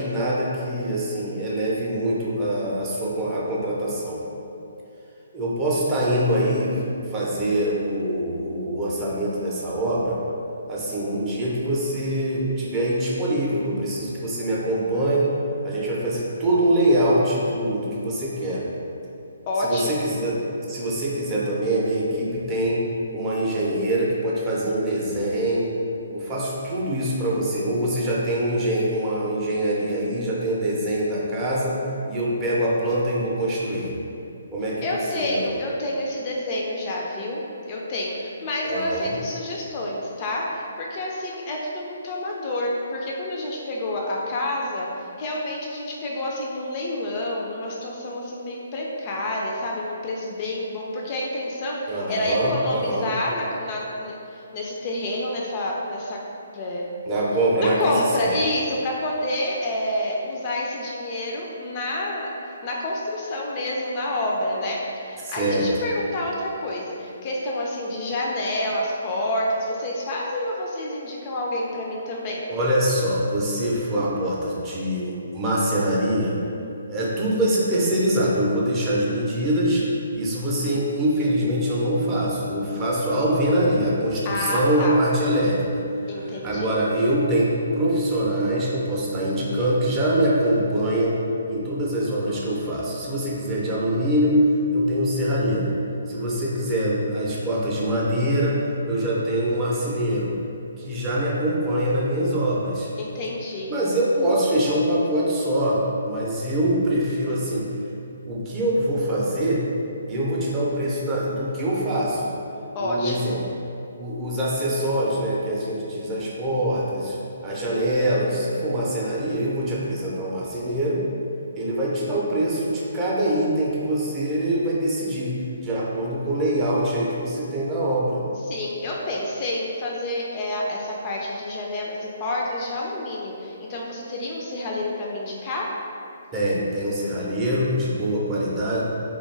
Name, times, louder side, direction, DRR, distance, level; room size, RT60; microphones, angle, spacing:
voice 1, 0.0-4.2 5.3-6.8 7.1-10.2 10.7-15.3 15.6-18.6 19.6-20.4 20.7-22.8 23.1-25.7 26.1-31.8 32.1-33.9 34.5-35.5 38.6-39.2 51.9-53.1 57.1-58.4 65.2-65.8 72.5-76.4 76.9-79.8 80.1-85.8 86.2-91.2 91.5-94.5 94.7-95.8 96.1-98.6 98.9-100.3 100.8-102.9 103.7-107.7 108.3-109.6 110.1-112.3 112.8-113.4 113.9-117.2 117.4-121.0 121.6-128.2 136.3-138.8, right 1 dB, 20° right, -6 dB, 0.5 m, -24 dB
voice 2, 19.5-20.1 34.8-37.4 37.7-56.2 56.5-56.9 57.6-72.4 84.3-85.0 86.1-86.7 103.0-103.7 112.7-113.4 128.5-135.7, left 1 dB, 35° left, -2 dB, 0.3 m, -28 dB
2.4 x 2.2 x 3.2 m, 2.7 s
figure-of-eight pair, 140°, 0 cm